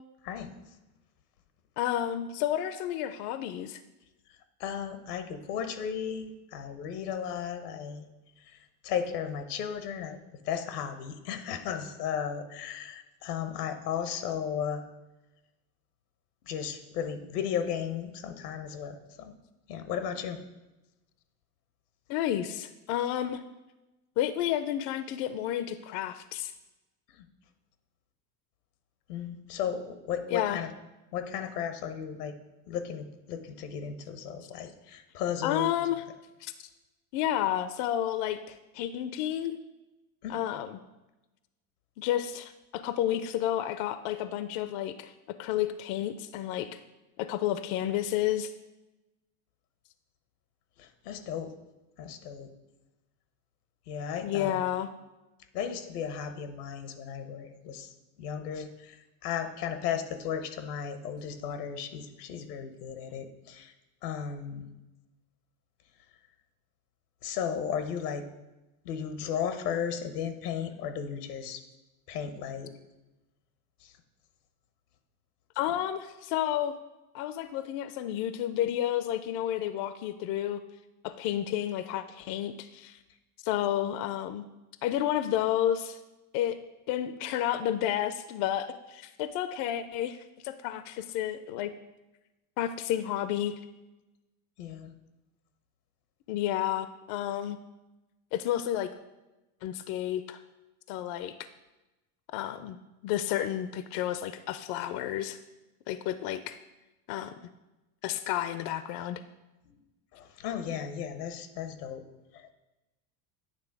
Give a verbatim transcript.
eins. Um, so what are some of your hobbies? Um, I do poetry. I read a lot. I take care of my children, I- if that's a hobby. So, um, I also uh, just really video game sometimes as well. So, yeah. What about you? Nice. Um, lately I've been trying to get more into crafts. Mm. So, what what kind Yeah. of what kind of crafts are you like looking looking to get into? So, it's like puzzles. Um, Or, yeah, so like painting. mm, Um, just a couple weeks ago I got like a bunch of like acrylic paints and like a couple of canvases. that's dope. That's dope. Yeah, I um Yeah. that used to be a hobby of mine when I were, was younger. I kind of passed the torch to my oldest daughter. She's she's very good at it. Um, so are you like, do you draw first and then paint, or do you just paint like, Um, so I was like looking at some YouTube videos, like you know, where they walk you through a painting, like how to paint. So um, I did one of those. It didn't turn out the best, but it's okay. It's a practice it like practicing hobby. yeah, Yeah. Um, it's mostly like landscape. So like um this certain picture was like a flowers, like with like um a sky in the background. oh yeah, yeah, that's that's dope.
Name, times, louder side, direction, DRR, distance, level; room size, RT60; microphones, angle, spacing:
voice 1, 1.8-3.8 22.1-23.4 24.2-26.5 30.3-30.6 35.4-36.0 36.4-36.5 37.1-39.6 40.3-40.8 42.0-46.7 47.2-48.5 54.2-54.9 75.6-76.7 77.1-80.6 81.0-83.0 83.4-84.5 84.8-86.0 86.3-86.6 86.9-91.7 92.6-93.5 96.3-97.6 98.3-98.9 99.6-100.4 100.9-101.4 102.3-102.8 103.0-105.4 105.9-106.6 107.1-107.3 108.0-109.2, left 11 dB, 60° left, 12 dB, 0.5 m, -31 dB
voice 2, 4.6-8.1 8.4-10.2 10.4-14.8 16.5-19.4 19.7-20.4 27.2-27.3 29.1-30.7 31.1-32.3 32.7-35.8 40.2-40.4 50.8-51.5 52.0-52.5 53.9-54.6 55.5-57.9 58.2-63.7 64.0-64.7 67.2-68.3 68.8-71.6 72.1-72.7 73.8-73.9 94.6-94.9 109.7-109.8 110.1-112.0 112.3-112.5, left 8 dB, 85° left, 9 dB, 0.8 m, -35 dB
9.2 x 3.3 x 4.6 m, 1.0 s
hypercardioid pair, 95°, 45 cm